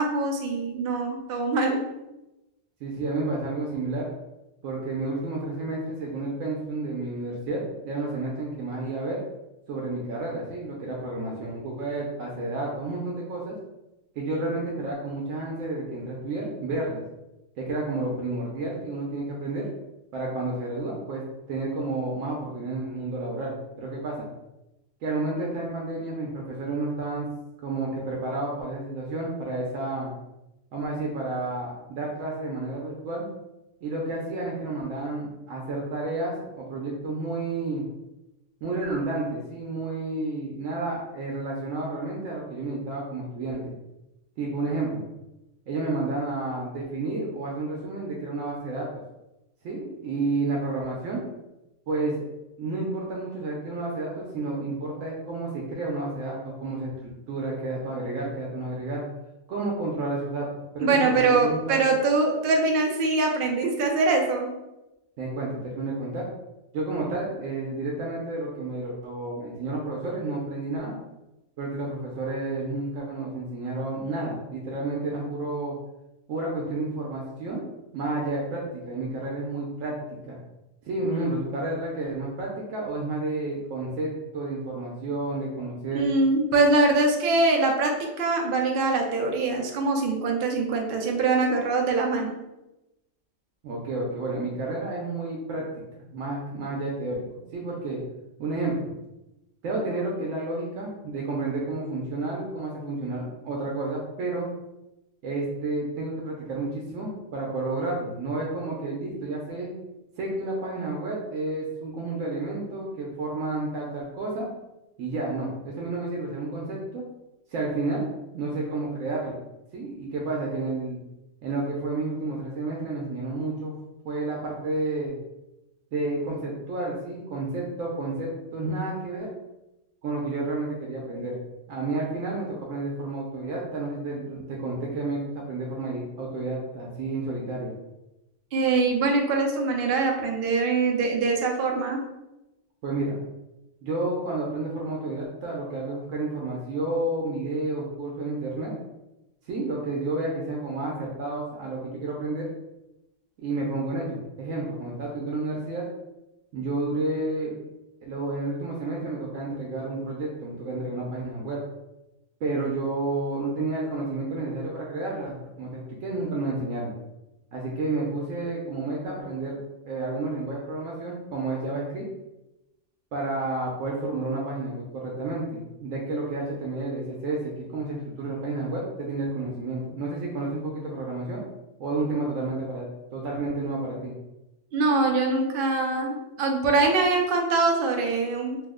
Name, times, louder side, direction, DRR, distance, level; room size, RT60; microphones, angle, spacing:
voice 1, 0.0-1.8 60.8-64.5 85.9-92.4 138.5-142.0 184.7-188.6, right 3 dB, 60° right, 2 dB, 0.6 m, -23 dB
voice 2, 2.8-4.1 4.6-9.2 9.7-13.6 14.2-17.0 17.6-19.7 20.1-21.2 21.5-24.3 25.0-27.3 27.6-30.1 30.7-33.3 33.8-37.8 38.6-43.8 44.4-45.1 45.7-48.9 49.6-51.2 51.9-52.2 52.6-59.1 59.5-60.5 60.7-61.8 65.2-66.3 66.7-71.0 71.6-75.7 76.3-77.6 77.9-80.0 80.2-80.4 80.8-86.1 93.6-95.7 96.0-98.0 98.4-98.9 99.6-104.5 105.2-109.7 110.2-114.5 115.0-117.0 117.5-118.1 118.3-119.4 119.7-121.0 121.4-123.8 124.0-125.2 125.9-129.3 130.0-131.4 131.7-137.7 142.8-143.2 143.8-148.7 149.5-152.5 153.4-155.8 156.5-157.5 158.1-161.6 162.4-166.9 167.5-169.6 169.8-172.1 173.1-181.4 181.8-184.1, right 2 dB, 85° right, -2 dB, 1.0 m, -30 dB
3.0 x 2.0 x 3.5 m, 0.96 s
omnidirectional pair, 1.3 m